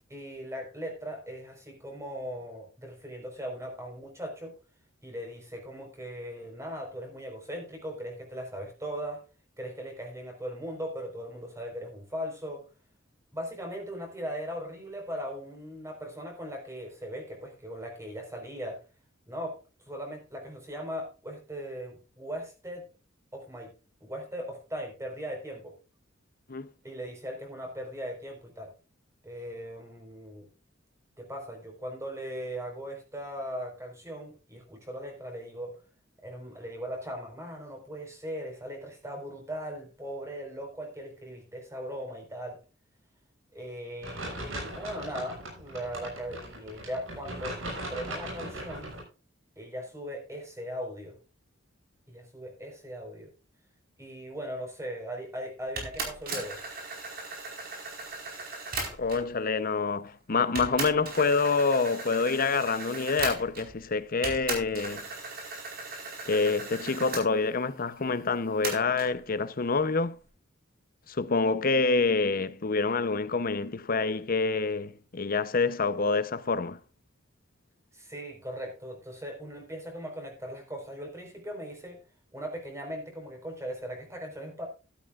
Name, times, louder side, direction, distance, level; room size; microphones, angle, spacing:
voice 1, 0.1-4.6 5.0-9.2 9.6-12.6 13.3-18.8 19.3-19.6 19.8-22.8 23.3-23.7 24.0-25.7 26.8-28.7 29.2-30.5 31.2-35.8 36.2-42.6 43.5-49.0 49.6-51.2 52.1-53.3 54.0-56.6 77.9-82.0 82.3-84.7, equal, 15° right, 4.6 m, -39 dB
sound 1, 44.0-49.0, right 1 dB, 90° right, 6.6 m, -39 dB
sound 2, 55.8-59.3 60.1-60.2 60.6-63.8 64.2-67.3 68.6-69.1, right 3 dB, 50° right, 4.6 m, -37 dB
voice 2, 59.0-65.0 66.3-70.2 71.1-76.8, left 4 dB, 45° left, 0.8 m, -27 dB
13.5 x 12.5 x 2.5 m
head